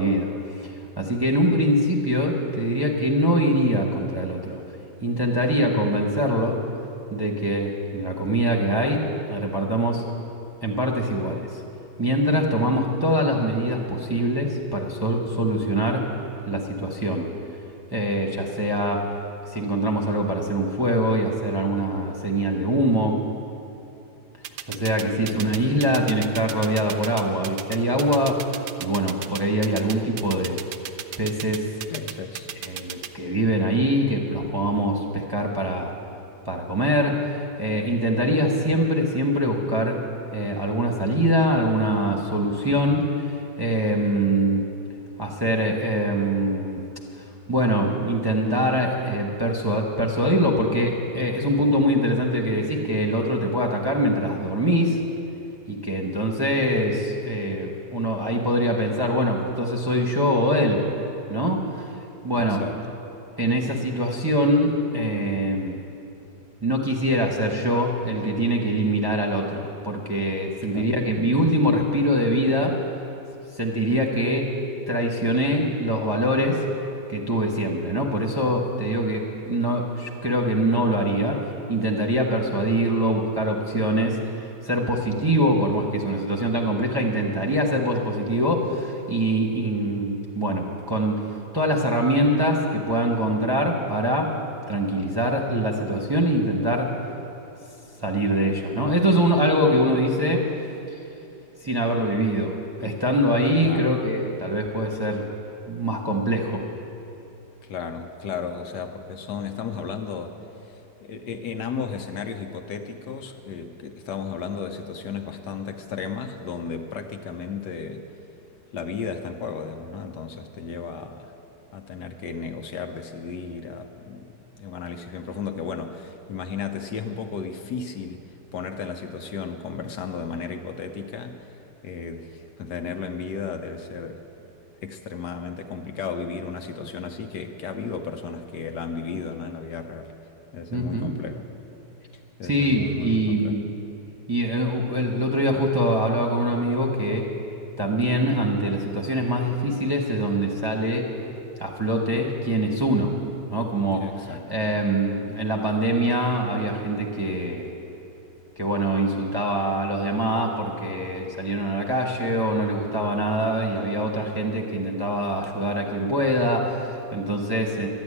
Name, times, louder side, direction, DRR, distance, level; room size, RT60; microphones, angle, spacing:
voice 1, 0.0-4.6 5.0-6.6 7.1-10.0 10.6-11.5 12.0-16.0 16.5-17.3 17.9-19.0 19.5-23.2 24.7-30.6 31.2-31.6 32.6-35.9 36.4-40.0 40.3-44.7 45.2-46.8 47.5-55.0 55.7-60.8 61.3-61.9 62.2-62.6 63.4-65.8 66.6-72.8 73.5-74.5 74.9-76.6 77.1-81.4 81.7-84.2 84.6-91.2 91.5-94.3 94.7-96.9 98.0-100.4 101.6-102.5 102.8-105.3 105.7-106.6 140.7-141.1 142.4-143.7 144.3-147.2 147.8-151.0 151.6-153.1 153.5-154.0 154.5-157.7 158.6-167.9, equal, 15° right, -1 dB, 1.0 m, -23 dB
sound 1, 24.4-33.1, right 10 dB, 75° right, 1.2 m, -34 dB
voice 2, 25.1-25.6 31.9-32.5 62.4-62.8 70.7-70.9 103.6-104.0 107.7-110.4 111.0-118.0 118.7-121.3 121.7-128.2 128.5-131.4 131.8-134.2 134.8-140.1 140.5-141.5 142.4-143.6 153.9-154.5, left 6 dB, 75° left, 6 dB, 1.4 m, -34 dB
12.5 x 8.9 x 9.9 m, 2.9 s
omnidirectional pair, 1.9 m